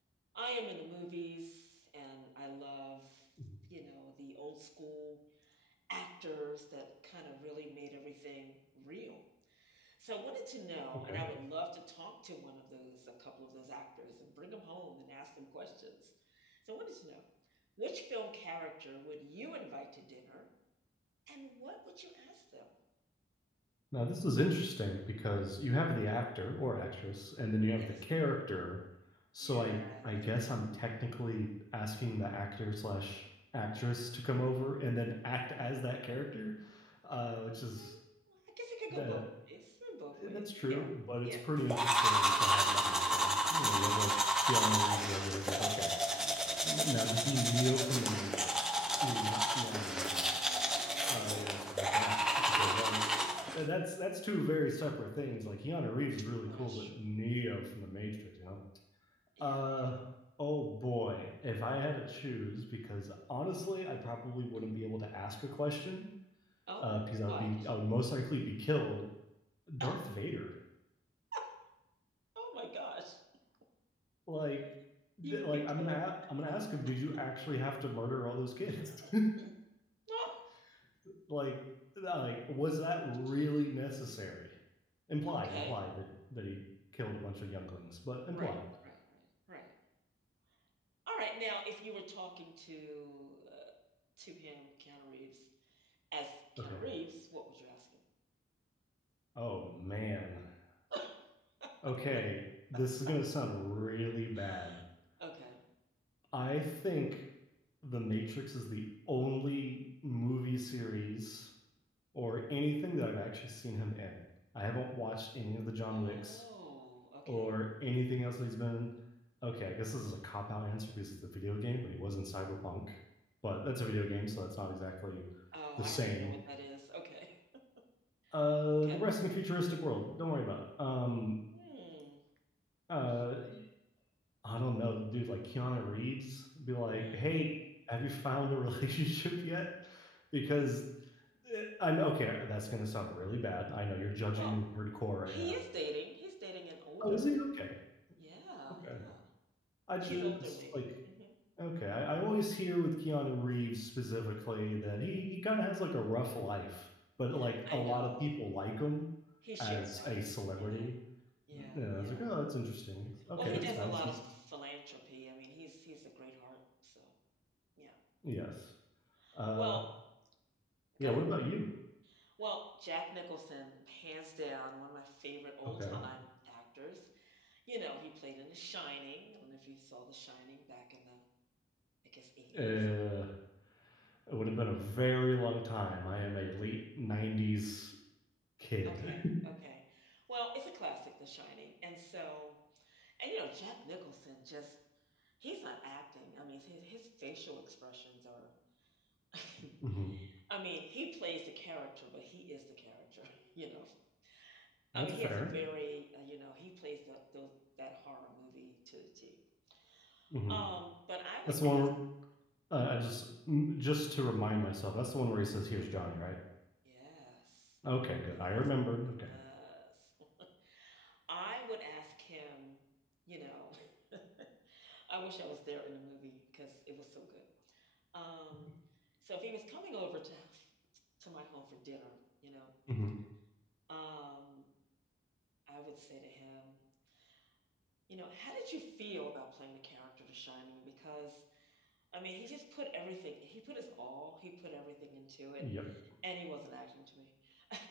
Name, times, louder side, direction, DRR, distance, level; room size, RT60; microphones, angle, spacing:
voice 1, 0.3-3.3 3.7-5.2 5.4-9.2 9.6-17.2 17.8-20.5 21.3-22.7 27.8-28.0 29.4-30.2 37.7-38.0 38.3-39.2 39.5-40.9 41.3-41.4 46.1-46.6 49.2-51.5 52.5-52.8 56.4-57.1 59.4-59.9 64.5-64.6 66.7-67.7 69.8-70.0 71.3-71.5 72.4-73.2 75.2-76.0 76.4-76.7 78.7-79.1 79.4-79.5 80.1-80.4 85.3-85.8 88.3-88.5 88.8-89.2 89.5-89.7 91.1-93.7 94.2-95.5 96.1-98.0 100.9-101.3 101.6-101.7 104.3-104.8 105.2-105.6 115.9-117.5 125.5-127.4 128.9-129.0 131.5-132.2 136.9-137.6 144.3-144.5 145.2-147.3 148.2-149.2 150.0-151.3 157.4-158.2 159.4-160.2 160.5-160.9 161.5-162.3 163.3-167.1 167.8-168.0 169.2-169.8 171.0-171.3 172.1-181.2 182.1-182.8 188.8-192.6 192.8-194.8 195.4-198.5 199.3-203.9 204.2-204.7 204.9-207.5 207.8-209.4 209.7-211.8 216.8-217.8 218.3-218.4 219.2-220.1 220.6-222.8 223.3-227.4 227.8-227.9 228.1-228.7 229.2-230.7 231.2-232.2 232.4-232.7 233.9-234.7 235.7-236.8 237.2-237.4 238.1-241.7 242.1-247.9, right 2 dB, 65° right, 5 dB, 0.9 m, -47 dB
voice 2, 23.9-28.8 29.3-29.8 30.0-33.2 33.5-38.0 38.9-39.2 40.1-46.0 46.6-50.3 51.1-53.0 53.5-58.6 59.4-60.0 60.4-66.0 66.8-69.1 69.7-70.5 74.3-74.6 75.2-79.3 81.3-81.6 82.0-84.5 85.1-85.9 86.3-86.6 86.9-88.6 96.7-96.8 99.4-100.5 101.8-102.4 102.7-104.8 106.3-107.2 107.8-111.5 112.1-114.2 114.5-116.4 117.3-118.9 119.4-123.0 123.4-125.2 125.8-126.3 128.3-131.4 132.9-133.7 134.4-137.6 137.9-140.8 141.4-145.5 147.0-147.7 148.8-149.0 149.9-150.3 150.7-150.8 151.6-156.9 157.2-159.1 159.6-161.0 161.5-163.9 168.2-168.7 169.3-169.8 171.0-171.7 175.8-176.0 182.5-183.3 184.3-187.9 188.6-189.1 199.8-200.1 204.9-205.5 210.3-210.6 211.5-211.9 212.7-216.4 217.8-219.3 232.9-233.1 245.6-245.8, left 1 dB, 25° left, 2 dB, 1.0 m, -37 dB
sound 1, 41.7-53.7, right 1 dB, 5° right, 0.4 m, -33 dB
9.6 x 5.2 x 3.5 m, 0.87 s
head